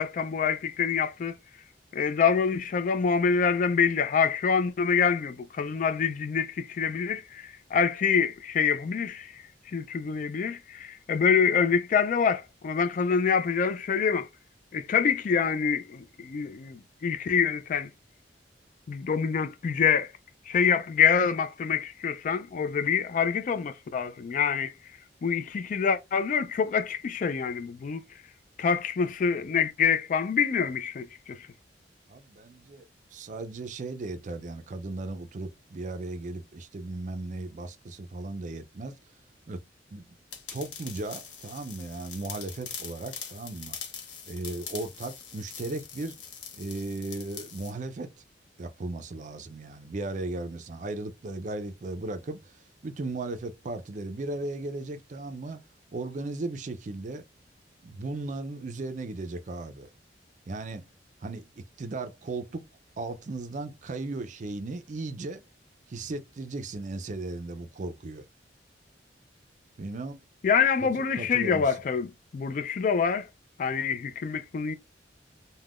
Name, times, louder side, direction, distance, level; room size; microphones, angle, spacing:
voice 1, 0.0-1.4 1.9-14.3 14.7-17.9 18.9-20.1 20.5-24.7 25.2-28.0 28.6-31.5 70.4-73.3 73.6-74.7, left 6 dB, 45° left, 0.3 m, -26 dB
voice 2, 32.1-32.9 33.1-38.9 39.5-39.6 39.9-40.1 40.5-43.8 44.3-46.1 46.5-48.1 48.6-55.6 55.9-57.2 57.8-59.9 60.5-60.9 61.2-62.6 63.0-65.4 65.9-68.2 69.8-70.2 71.2-71.7, right 2 dB, 45° right, 0.4 m, -36 dB
sound 1, 40.3-47.7, left 7 dB, 80° left, 0.7 m, -43 dB
2.4 x 2.2 x 3.4 m
head